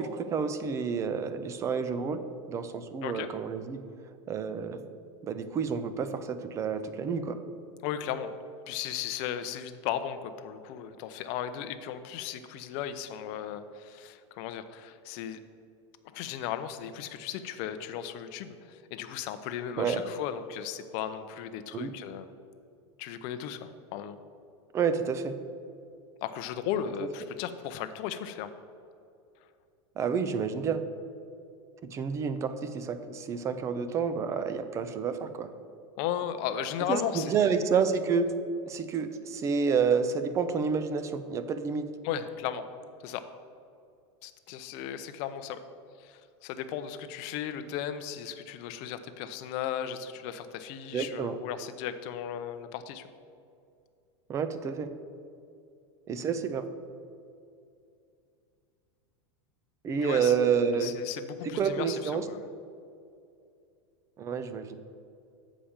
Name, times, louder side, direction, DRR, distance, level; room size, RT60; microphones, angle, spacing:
voice 1, 0.0-3.8 4.3-4.8 5.2-7.4 19.8-20.0 21.7-21.9 24.7-25.4 30.0-30.8 31.8-35.5 36.9-38.3 38.7-41.9 50.9-51.4 54.3-54.9 56.1-56.6 59.8-60.9 61.4-62.2 64.2-64.8, right 6 dB, 20° right, 11 dB, 0.4 m, -29 dB
voice 2, 7.8-8.3 8.6-15.4 16.1-22.3 23.0-24.2 26.2-28.5 36.0-37.6 42.0-42.7 43.0-43.2 44.2-45.6 46.0-53.1 60.0-62.4, left 9 dB, 45° left, 10 dB, 0.6 m, -36 dB
7.2 x 5.0 x 7.1 m, 2.5 s
supercardioid pair, 155°, 15 cm